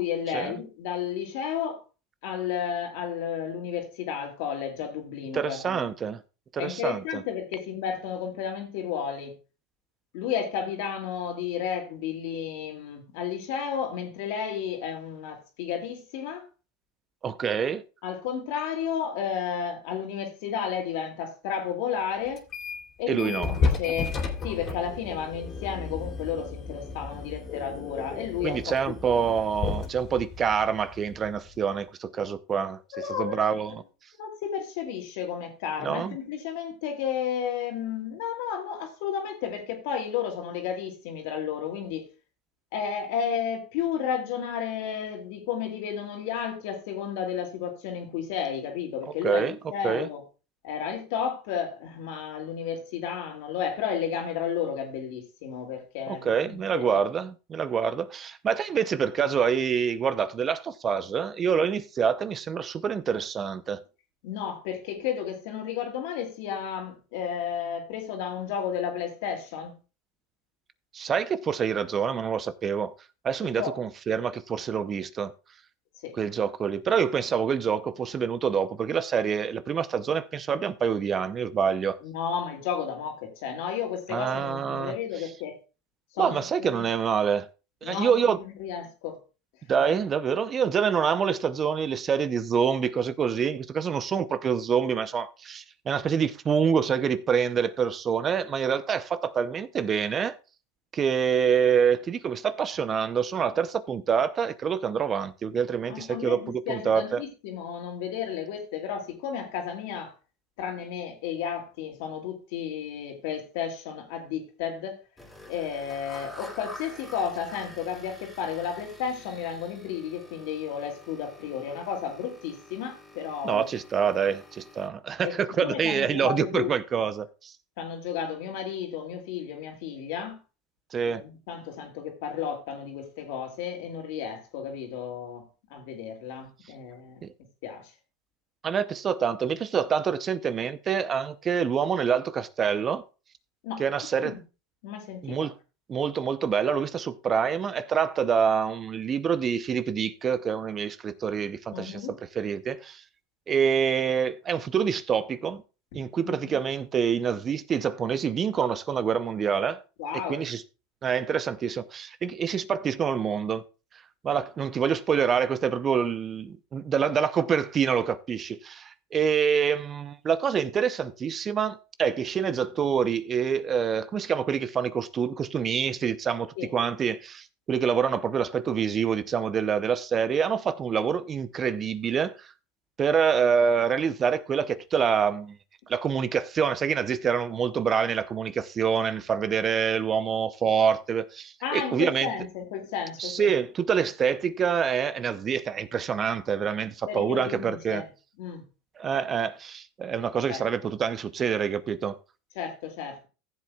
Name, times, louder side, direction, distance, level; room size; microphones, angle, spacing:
voice 1, 0.0-1.8 2.2-5.9 6.6-9.3 10.1-16.4 18.0-22.4 23.0-24.1 24.4-28.6 32.9-33.5 34.2-42.1 42.7-50.2 50.6-56.9 64.2-69.7 73.4-73.7 76.0-76.1 82.0-85.6 86.1-86.9 87.8-89.2 105.9-110.1 110.6-115.0 115.5-123.6 125.2-125.3 125.6-126.7 127.8-130.4 131.0-135.4 135.7-137.3 137.6-137.8 143.6-143.8 144.2-144.4 144.8-145.5 151.7-152.2 156.2-156.6 160.0-160.4 176.6-176.7 191.6-193.5 197.1-198.1 198.4-198.6 200.5-200.6 202.6-203.3, left 8 dB, 70° left, 2.4 m, -32 dB
voice 2, 5.3-6.2 6.5-7.2 17.2-17.8 23.1-23.5 28.4-32.8 33.2-33.8 35.8-36.2 49.2-49.5 49.8-50.1 56.1-63.8 70.9-72.9 73.2-75.3 76.1-82.0 84.1-85.0 86.2-87.5 87.8-88.4 89.7-100.4 100.9-107.2 123.4-127.5 130.9-131.2 137.2-137.3 138.6-143.0 143.8-144.3 145.2-145.5 145.9-153.0 153.5-155.6 155.9-159.8 160.1-160.6 161.0-163.6 164.2-182.5 183.0-185.6 185.9-192.3 193.2-198.0 199.0-202.2, right 7 dB, 30° right, 0.6 m, -26 dB
sound 1, 22.4-22.9 23.2-31.6, left 4 dB, 40° left, 2.6 m, -33 dB
sound 2, 115.2-124.9, left 1 dB, 10° left, 2.9 m, -48 dB
15.0 x 7.5 x 2.3 m
supercardioid pair, 105°, 0 cm